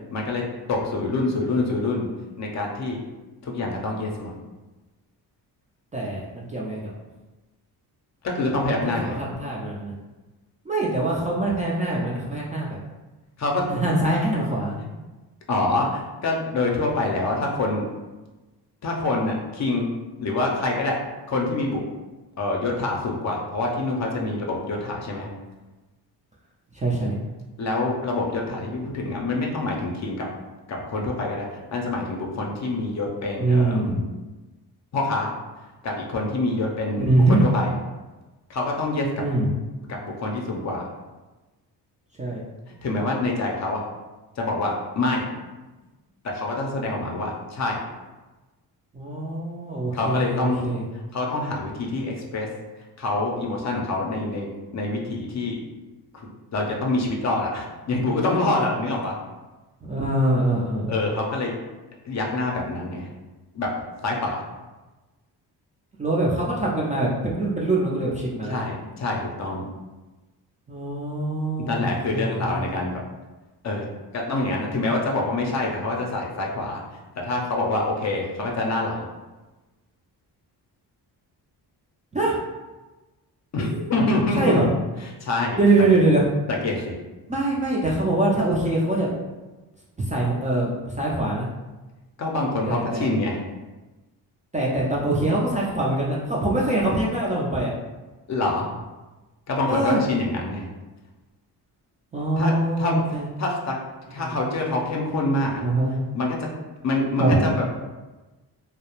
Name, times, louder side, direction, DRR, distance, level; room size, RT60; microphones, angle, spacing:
voice 1, 0.1-0.4 0.7-2.1 2.4-3.0 3.4-4.3 8.2-9.2 13.4-13.6 15.5-17.8 18.8-19.9 20.2-21.0 21.3-21.8 22.4-25.3 27.6-30.3 30.7-34.0 34.9-35.3 35.8-37.7 38.5-39.1 39.9-40.8 42.7-43.8 44.4-45.3 46.2-47.8 49.9-50.6 51.1-52.5 53.0-55.6 56.1-59.2 60.9-61.6 62.0-63.1 63.5-63.7 64.0-64.4 68.5-69.7 71.6-73.0 73.6-73.9 74.1-76.8 77.2-79.1 83.5-84.6 85.0-85.9 86.5-87.0 92.2-93.4 98.3-98.7 99.5-100.7 102.4-103.8 104.1-105.6 106.1-106.5 106.8-107.6, left 2 dB, 40° left, -1 dB, 0.5 m, -26 dB
voice 2, 5.9-6.9 8.8-9.9 10.7-12.8 13.7-14.8 26.7-27.1 33.4-33.9 37.0-37.4 39.2-39.5 42.2-42.4 48.9-50.8 59.9-60.9 66.0-68.6 70.7-72.6 82.1-82.4 84.4-84.7 85.6-86.2 87.3-89.1 90.0-91.5 92.6-93.1 94.5-97.7 99.7-100.0 102.1-103.3 104.2-104.4 105.6-105.9 107.2-107.5, right 2 dB, 20° right, -5 dB, 0.3 m, -23 dB
2.2 x 2.0 x 2.9 m, 1.1 s
cardioid pair, 90°, 41 cm